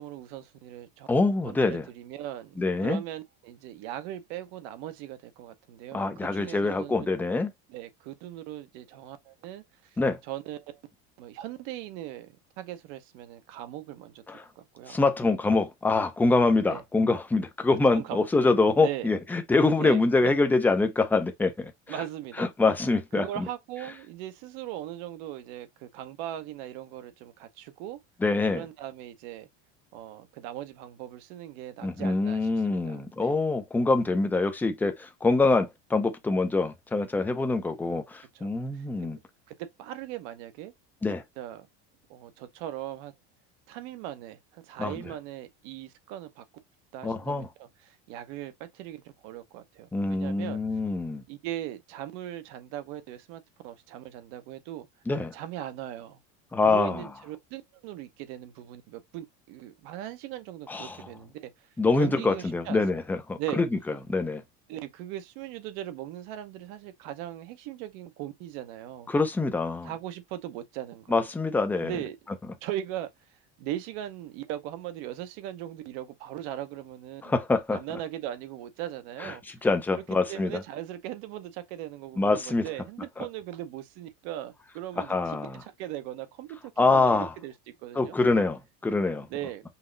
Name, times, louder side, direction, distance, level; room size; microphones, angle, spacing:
voice 1, 0.0-7.1 7.7-10.0 10.2-10.8 11.2-15.0 16.7-16.8 17.7-18.3 18.8-19.1 19.8-20.4 21.9-22.5 23.1-28.0 28.5-29.5 29.9-33.4 38.3-38.5 38.7-39.2 39.6-40.7 41.4-41.7 42.1-43.1 43.7-46.6 46.9-50.6 51.3-54.9 55.3-56.2 56.6-61.7 62.0-63.0 63.4-63.6 64.7-69.1 69.8-71.2 71.8-72.2 72.6-77.3 77.7-79.4 79.9-80.0 80.3-87.5 87.8-88.1 89.3-89.6, right 12 dB, 65° right, 0.9 m, -39 dB
voice 2, 1.1-1.8 2.6-3.0 5.9-7.5 10.0-10.2 14.3-14.4 14.9-21.7 22.4-23.2 28.2-28.6 31.8-39.2 41.0-41.2 44.8-44.9 47.0-47.5 49.9-51.2 55.1-55.3 56.5-57.0 60.7-61.0 61.8-63.7 64.1-64.4 69.1-69.9 71.1-71.9 77.2-77.8 79.2-79.3 79.6-80.6 82.2-82.6 83.2-83.3 85.0-85.5 86.8-87.3 88.0-89.3, left 3 dB, 5° left, 0.5 m, -25 dB
5.6 x 2.0 x 3.9 m
cardioid pair, 155°, 32 cm